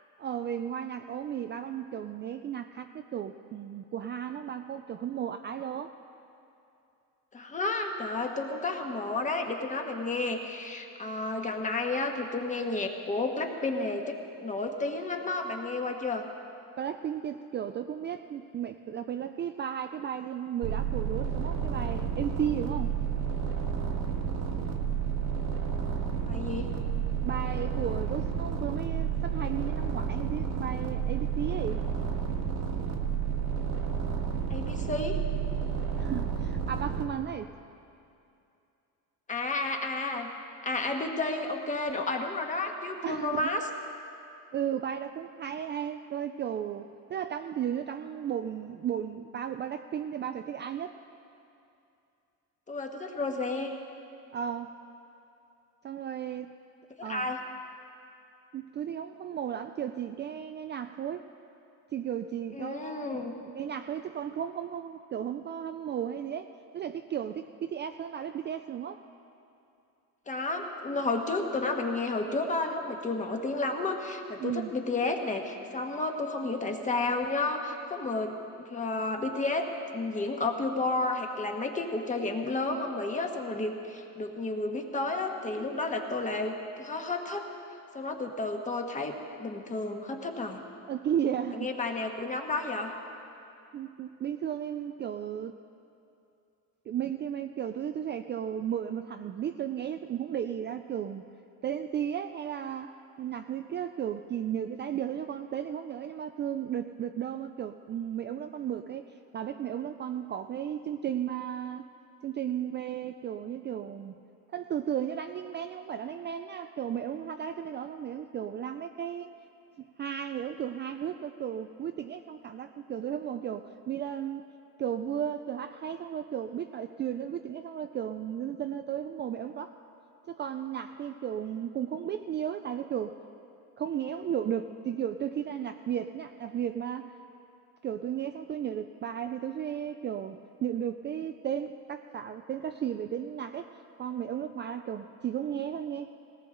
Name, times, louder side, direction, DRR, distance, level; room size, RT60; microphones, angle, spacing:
voice 1, 0.2-5.9 16.8-22.9 27.2-31.8 36.0-37.5 43.0-43.5 44.5-51.0 54.3-54.7 55.8-56.5 57.0-57.3 58.5-61.3 61.9-69.0 74.4-74.7 90.9-91.7 93.7-95.5 96.9-101.2 101.6-111.8 112.2-114.1 114.5-119.3 119.8-124.4 124.8-129.8 130.3-133.1 133.8-137.1 137.8-143.7 144.0-146.2, right 9 dB, 30° right, 7 dB, 0.4 m, -34 dB
voice 2, 7.3-16.3 26.3-26.7 34.5-35.2 39.3-40.3 40.6-43.7 52.7-53.8 57.0-57.4 62.5-63.3 70.3-78.3 78.7-87.4 87.9-90.6 91.5-92.9, left 2 dB, 20° left, 3 dB, 1.3 m, -31 dB
sound 1, 20.6-37.0, right 7 dB, 80° right, 1.9 m, -31 dB
19.0 x 18.0 x 3.9 m, 2.6 s
cardioid pair, 140°, 36 cm